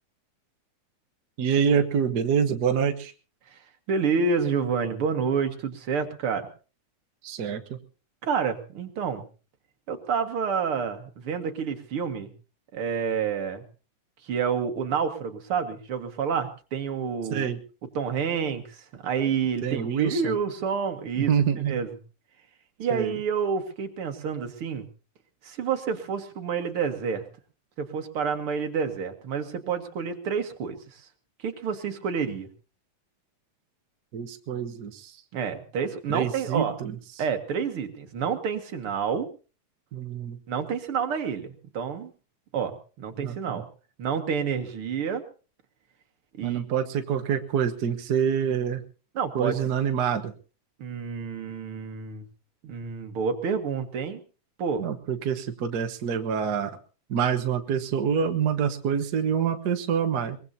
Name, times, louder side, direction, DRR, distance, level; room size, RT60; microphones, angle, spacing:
voice 1, 1.4-3.1 7.2-7.8 17.3-17.6 19.6-20.3 21.2-21.8 22.9-23.1 34.1-35.2 36.1-36.9 39.9-40.4 43.2-43.6 46.4-48.8 49.3-50.3 54.8-56.7 57.1-60.4, right 7 dB, 90° right, 5 dB, 0.8 m, -26 dB
voice 2, 3.9-6.5 8.2-9.2 9.9-12.3 12.7-13.6 14.2-17.5 17.9-21.3 21.7-21.9 22.8-24.9 25.4-27.3 27.8-31.1 31.4-32.5 35.3-36.8 37.2-39.3 40.5-42.1 42.5-43.7 44.0-45.2 46.4-46.6 49.1-49.6 50.8-52.2 52.6-54.2 54.6-54.8, right 6 dB, 50° right, 6 dB, 2.2 m, -29 dB
22.5 x 21.0 x 2.8 m, 0.36 s
omnidirectional pair, 3.7 m